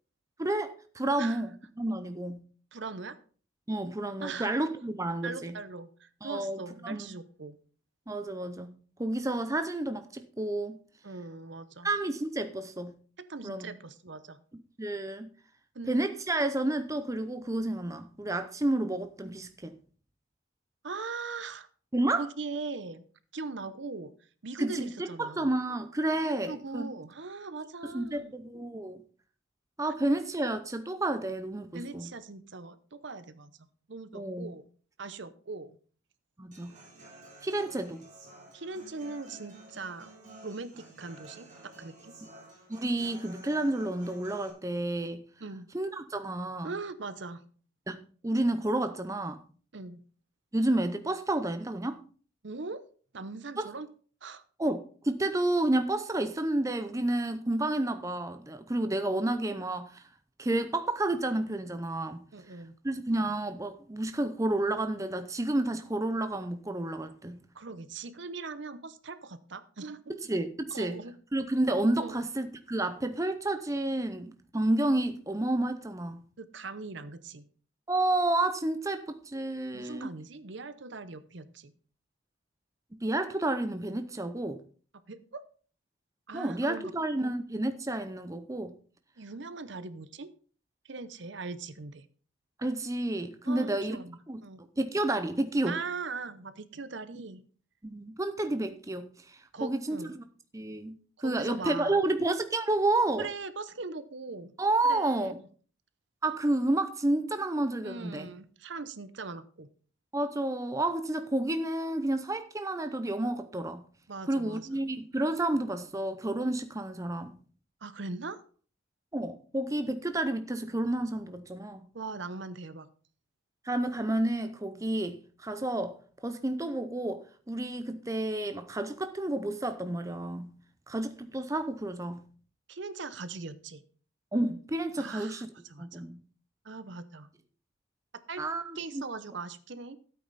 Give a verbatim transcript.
그래? 브라노. 브라노 아니고. 브라노야? 어, 브라노. 그 알로토로 말하는 거지. 알록달록. 어, 좋았어. 날씨 브라노. 좋고. 맞아, 맞아. 거기서 사진도 막 찍고. 응, 맞아. 색감이 진짜 예뻤어. 색감 진짜 브라노. 예뻤어, 맞아. 그, 근, 베네치아에서는 또 그리고 그거 생각나. 우리 아침으로 먹었던 비스켓. 아, 정말? 거기에 기억나고, 그 미국 애들 집 있었잖아. 예뻤잖아. 그래. 그, 그리고, 아, 맞아. 진짜 예쁘고. 아, 베네치아 진짜 또 가야 돼. 너무 예뻤어. 베네치아 진짜 또 가야 돼, 맞아. 너무 어, 좋았고, 아쉬웠고, 맞아. 피렌체도. 피렌체는 진짜 로맨틱한 도시? 딱 그 느낌? 우리 그 미켈란젤로 언덕 올라갈 때 응. 힘들었잖아. 아, 맞아. 야, 우리는 걸어갔잖아. 응. 요즘 애들 버스 타고 다닌다, 그냥? 어? 버스? 남산처럼? 어, 그때도 그냥 버스가 있었는데 우리는 공방했나 봐. 내- 그리고 내가 워낙에 막 계획 빡빡하게 짜는 편이잖아. 응, 응. 그래서 그냥 막 무식하게 걸어 올라갔는데 나 지금은 다시 걸어 올라가면 못 걸어 올라갈 듯. 그러게. 지금이라면 버스 탈 것 같다. 그치, 어, 그치. 어, 그리고 근데 언덕 어. 갔을 때 그 앞에 펼쳐진 광경이 어마어마했잖아. 그 강이랑, 그치? 어, 아, 진짜 무슨 예뻤지. 강이지? 리알토 다리 옆이었지. 리알토 다리는 베네치아고, 아, 배, 어? 어, 아, 리알토 그런가? 어? 다리는 베네치아에 있는 거고, 유명한 다리 뭐지? 피렌체에? 알지, 근데. 알지. 근데 아, 내가 이름 기억 안 나. 응. 까먹었어. 베끼오 다리, 아, 베끼오. 아, 아, 베큐 다리. 음, 폰테디 베끼오. 거기 거, 진짜 응. 좋았지. 그 거기서 옆에, 막, 어, 막, 우리 버스킹 보고! 그래, 버스킹 보고. 그래. 어! 아, 그 음악 진짜 낭만적이었는데. 음, 사람 진짜 많았고. 맞아. 아, 그 진짜 거기는 그냥 서 있기만 해도 영화 같더라. 맞아, 그리고 맞아. 우리 그런 사람도 봤어. 결혼식 하는 사람. 아, 그랬나? 어, 거기 백교다리 밑에서 결혼하는 사람도 봤잖아. 와, 낭만 대박. 다음에 가면은 거기 가서 버스킹 또 보고 우리 그때 막 가죽 같은 거 못 사왔단 말이야. 가죽도 또 사고 그러자. 피렌체가 가죽이었지. 어, 아, 피렌체 가죽 시장 맞아, 맞아. 있거든. 아, 맞아. 아, 아, 짧게 있어가지고 아쉽긴 해.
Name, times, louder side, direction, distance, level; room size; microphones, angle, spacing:
voice 1, 0.4-1.5 1.8-2.4 3.7-5.5 6.2-6.6 6.8-7.1 8.1-8.7 9.0-10.8 11.8-12.9 13.4-13.7 14.8-15.3 15.9-19.8 21.9-22.2 24.6-26.9 27.8-29.0 29.8-32.1 34.1-34.5 36.4-36.7 37.4-38.0 42.7-45.2 45.7-46.7 47.9-48.0 48.2-49.4 50.5-52.0 53.6-53.7 54.6-60.0 60.4-62.2 62.8-67.4 70.1-71.0 71.3-76.2 77.9-80.1 83.0-84.6 86.3-88.8 92.6-94.0 94.3-94.4 94.8-95.8 97.8-100.1 100.5-103.3 104.6-105.4 106.2-108.3 110.1-113.8 114.3-117.3 119.1-121.8 123.6-126.0 126.2-130.5 130.9-132.2 134.3-135.5 135.8-136.2 138.4-139.0, right 1 dB, 15° right, 0.6 m, -30 dB
voice 2, 2.7-3.2 4.2-4.6 5.2-7.6 11.0-11.9 13.3-14.4 15.7-15.9 20.8-21.7 22.2-23.1 23.3-24.1 24.4-25.5 26.2-28.3 31.7-34.6 35.0-35.8 38.5-40.1 40.4-41.5 41.8-42.1 45.4-45.7 46.6-47.4 49.7-50.0 52.4-52.8 53.1-53.9 54.2-54.4 62.3-62.8 67.5-70.1 70.7-71.1 72.0-72.2 76.4-77.5 79.7-81.7 85.1-85.4 86.3-86.9 89.2-90.3 90.8-92.1 93.4-94.6 95.7-97.4 99.5-100.2 101.2-102.0 103.2-104.5 104.8-105.3 107.8-109.7 114.1-114.7 117.8-118.4 121.9-122.9 132.7-133.8 135.0-136.0 136.6-137.3 138.3-138.4 138.7-140.0, right 4 dB, 60° right, 0.8 m, -40 dB
Human voice / Acoustic guitar, 36.5-44.5, right 1 dB, 35° right, 3.7 m, -51 dB
13.0 x 8.6 x 4.1 m
head